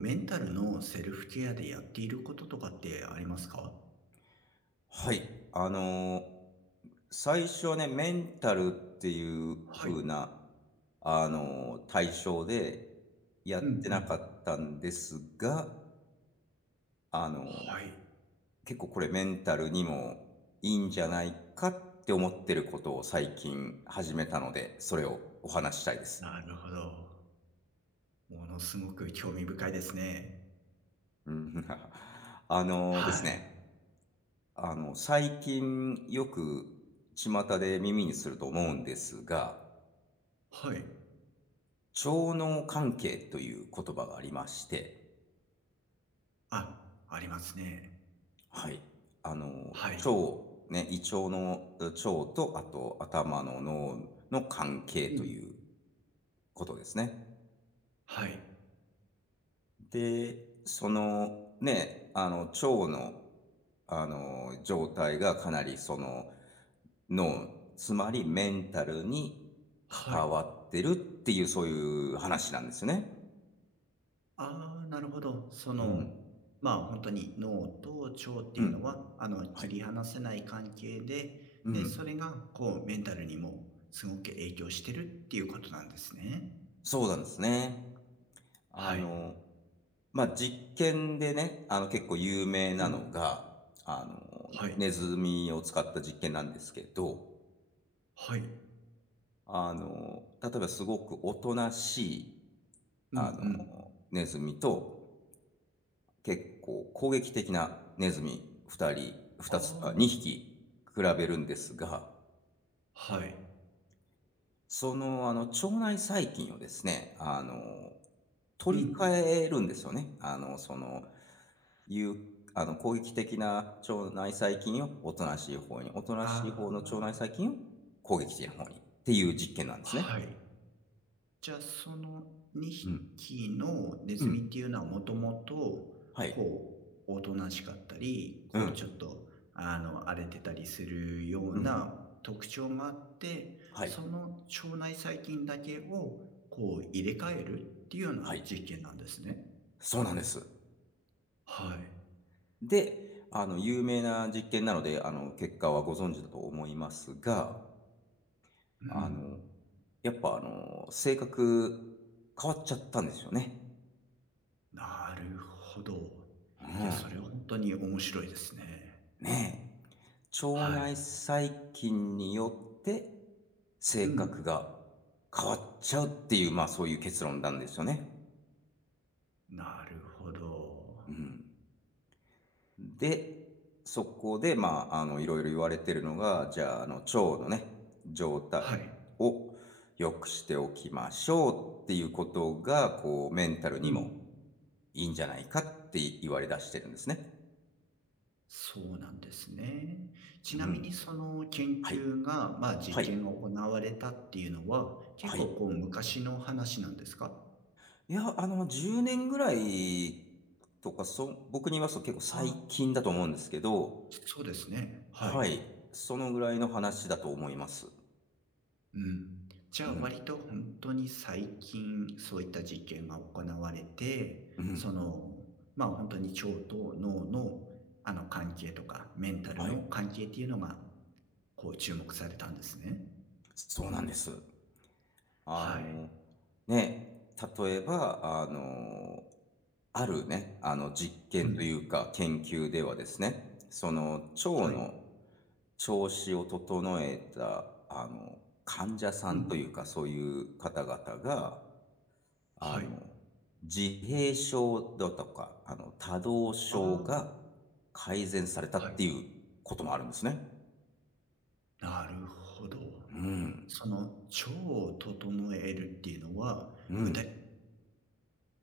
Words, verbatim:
メンタルのセルフケアでやっていることとかってありますか？はい。あの、最初はね、メンタルっていうはい。風な、あの、対象でやってなかうんうん。ったんですが、あの、はい。結構これメンタルにもいいんじゃないかって思ってることを最近始めたので、それをお話ししたいです。なるほど。ものすごく興味深いですね。うん。あのですはい。ね、あの、最近よく巷で耳にすると思うんですが、はい。腸脳関係という言葉がありまして、あ、ありますね。はい。あの、はい。腸、ね、胃腸の腸と、あと頭の脳の関係うん。ということですね。はい。で、そのね、あの、腸の、あの、状態がかなりその脳、つまりメンタルにはい。関わってるっていう、そういう話なんですよね。ああ、なるほど。そうん。の、まあ、本当に脳と腸っていうのうん。は、あの、はい。切り離せない関係で、で、そうん。れがこうメンタルにもすごく影響してるっていうことなんですね。そうなんですね。あはい。の、まあ、実験でね、あの、結構有名なのうん。が、あの、はい。ネズミを使った実験なんですけど、はい。あの、例えばすごくおとなしい、うんうあん。の、ネズミと、結構攻撃的なネズミふたり、あ2つ、あ、にひあ、き比べるんですが、はい。その、あの、腸内細菌をですね、あの、取り替うん。えるんですよね。あの、その、いうあの、攻撃的な腸内細菌をおとなしい方に、おとなしい方の腸内あ細菌を攻撃的な方にっていう実験なんであ、すね。はい。じゃあ、その2うん。匹のネズミってうん。いうのはもともと、はい。こう、おとなしかったり、こうちょっうん。と、あの、荒れてたりするよううん。な特徴があって、はい。その腸内細菌だけを、こう入れ替えるっていうようなはい。実験なんですね。そうなんです。はい。で、あの、有名な実験なので、あの、結果はご存知だと思いますが、うん。あの、やっぱ、あの、性格変わっちゃったんですよね。なるほど。ういや、それはん。本当に面白いですね。ねえ。腸内はい。細菌によって性格うん。が変わっちゃうっていう、まあ、そういう結論なんですよね。なるほど。うん。で、そこで、まあ、あの、いろいろ言われてるのが、じゃあ、あの、腸のね、状態はい。を良くしておきましょうっていうことが、こう、メンタルにもうん。いいんじゃないかって言われ出してるんですね。そうなんですね。ちなみにうん。その研はい。究が、まあ、実はい。験が行われたっていうのは、結はい。構こう昔の話なんですか？いや、あの、じゅうねんぐらいとか、そ僕に言わすと結構最あ、近だと思うんですけど、そうですね。はい。はい、そのぐらいの話だと思います。うん。じゃあうん。割と本当に最近そういった実験が行われて、そうん。の、まあ、本当に腸と脳の、あの、関係とか、メンタルはい。の関係っていうのが、こう注目されたんですね。そうなんです。あはい。の、ね、例えば、あの、あるね、あの、実験というん。うか、研究ではですね、その腸はい。の調子を整えた、あの、患者さうん。んというか、そういう方々が、あはい。の、自閉症だとか、あの、多動ああ、症が改善されたはい。っていうこともあるんですね。なるほど。うん。その腸を整えるっていうのは、具体うん。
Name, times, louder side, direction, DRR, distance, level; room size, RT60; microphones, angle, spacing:
voice 1, 0.0-3.8 9.7-10.0 13.6-14.0 17.5-17.9 26.2-27.2 28.3-30.3 32.9-33.4 40.5-40.9 46.5-46.7 47.1-47.9 49.7-50.1 55.1-55.3 58.1-58.4 69.9-70.2 74.4-76.0 76.6-81.3 81.7-83.6 83.9-86.5 88.8-89.1 92.8-92.9 94.5-94.8 98.2-98.5 103.1-103.6 109.5-110.0 113.0-113.4 118.7-118.9 126.2-127.2 129.8-130.3 131.4-132.3 132.5-132.9 133.2-135.8 136.3-136.6 137.1-139.2 139.6-141.9 142.2-146.2 146.5-147.7 147.9-149.4 151.5-151.9 158.8-159.2 164.7-166.2 166.8-169.0 170.5-170.9 174.0-174.3 179.5-181.2 188.6-188.8 193.8-194.0 198.5-207.4 212.3-212.6 214.3-215.4 218.9-219.3 219.7-224.4 224.8-225.4 225.8-227.6 228.0-230.8 231.6-233.0 235.5-236.0 241.4-241.6 244.6-244.8 249.3-249.5 252.6-252.9 256.7-257.3 258.7-258.9 261.8-263.1 263.7-266.7 267.0-267.2, right 3 dB, 75° right, 8 dB, 0.8 m, -38 dB
voice 2, 4.9-5.3 5.5-6.3 7.1-10.3 11.0-12.8 13.5-14.2 14.5-15.7 17.1-17.8 18.7-20.2 20.6-21.8 22.1-26.2 31.3-33.4 34.6-36.7 37.2-39.6 41.9-44.9 48.5-48.8 49.2-50.3 50.7-55.4 56.6-57.2 59.9-60.4 60.7-61.3 61.6-63.1 63.9-66.3 67.1-67.5 67.8-69.3 69.9-70.5 70.7-73.1 75.8-76.1 78.6-78.8 79.6-79.7 81.6-81.9 86.9-87.8 88.7-89.3 90.1-93.5 93.9-97.2 99.5-102.3 103.2-103.3 104.1-104.9 106.2-108.4 108.7-110.4 110.9-112.1 114.7-117.9 118.6-121.4 121.9-122.2 122.5-127.6 128.0-128.8 129.1-130.1 132.8-133.0 134.2-134.4 136.2-136.4 138.5-138.7 141.5-141.7 143.7-144.0 148.3-148.4 149.8-150.5 152.6-153.0 153.3-157.6 158.9-159.4 160.0-161.8 162.4-163.5 166.6-167.1 169.2-169.6 170.3-172.6 172.8-173.1 173.8-174.6 175.3-178.0 181.1-181.4 182.8-183.3 183.9-187.6 188.0-188.7 189.2-191.6 191.9-194.0 194.9-195.7 195.9-197.2 200.5-200.9 201.8-202.0 202.9-203.1 205.2-205.4 207.8-210.2 210.8-213.9 215.2-215.6 215.9-217.9 219.9-220.1 224.6-224.9 229.6-229.8 233.6-234.4 235.5-236.1 236.7-237.0 237.4-239.2 239.9-243.4 243.7-244.9 245.8-248.4 248.7-251.6 252.6-253.0 253.6-257.2 257.9-259.2 259.7-260.4 263.1-263.7 266.9-267.2, left 1 dB, 15° left, 10 dB, 0.4 m, -34 dB
15.5 x 5.9 x 4.3 m, 1.2 s
head